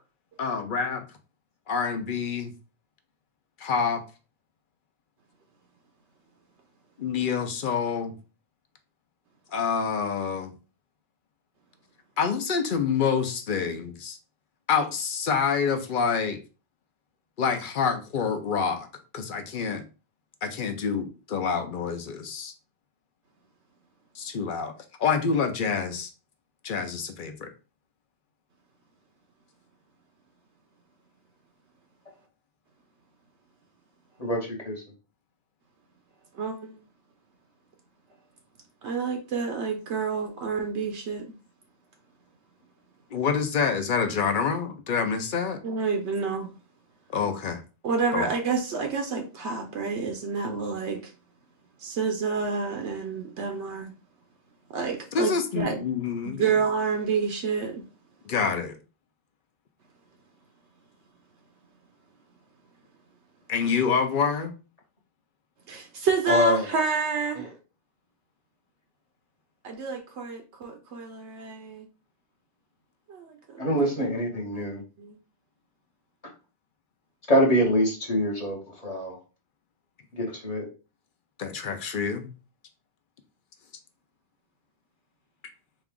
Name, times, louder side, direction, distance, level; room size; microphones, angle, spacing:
voice 1, 0.4-1.0 1.7-2.5 3.6-4.0 7.0-8.1 9.5-10.5 12.2-14.2 14.7-16.4 17.4-18.9 19.1-19.8 20.4-22.5 24.2-24.7 25.0-26.1 26.6-27.5 43.1-45.6 47.1-47.6 48.1-48.3 55.1-56.4 58.3-58.7 63.5-64.5 81.4-82.3, left 6 dB, 55° left, 0.7 m, -27 dB
voice 2, 34.2-34.7 66.3-66.6 73.6-74.8 77.3-78.6 78.8-79.2 80.1-80.6, equal, 30° left, 1.3 m, -24 dB
voice 3, 36.4-36.8 38.8-41.3 45.6-46.5 47.8-51.1 51.8-53.9 54.7-55.9 56.3-57.8 65.7-67.5 69.6-71.9 73.1-74.7 75.0-75.2, right 4 dB, 70° right, 0.9 m, -29 dB
4.1 x 2.4 x 3.6 m
omnidirectional pair, 1.2 m